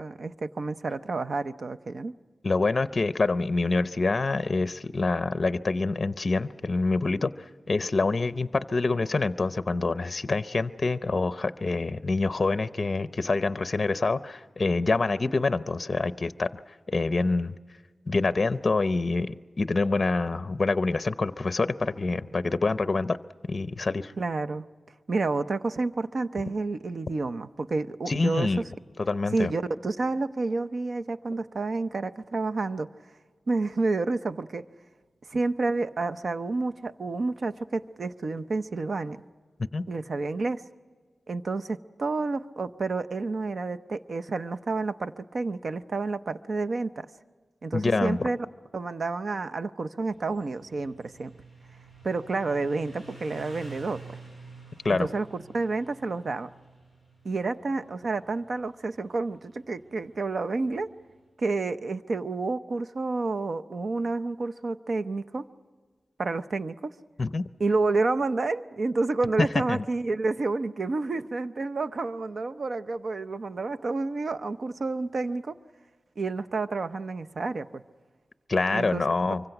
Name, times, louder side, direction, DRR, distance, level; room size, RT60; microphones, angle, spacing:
voice 1, 0.0-2.1 24.2-24.6 25.1-28.5 29.3-32.9 33.5-34.6 35.3-39.2 39.9-40.6 41.3-47.1 47.6-48.5 48.7-51.3 52.0-54.2 54.9-56.5 57.2-60.9 61.4-65.4 66.2-66.9 67.6-75.5 76.2-77.8 78.7-79.0, right 3 dB, 55° right, 11 dB, 0.7 m, -29 dB
voice 2, 2.4-7.3 7.7-16.5 16.9-17.6 18.1-23.2 23.4-24.1 28.1-28.6 29.0-29.5 39.7-39.8 47.7-48.2 54.8-55.1 67.2-67.4 69.4-69.8 78.5-79.4, left 3 dB, 35° left, 12 dB, 0.6 m, -26 dB
Motorcycle, 50.1-61.2, right 4 dB, 80° right, 7.7 m, -49 dB
25.0 x 24.5 x 5.9 m, 1.5 s
wide cardioid pair, 135°, 0 cm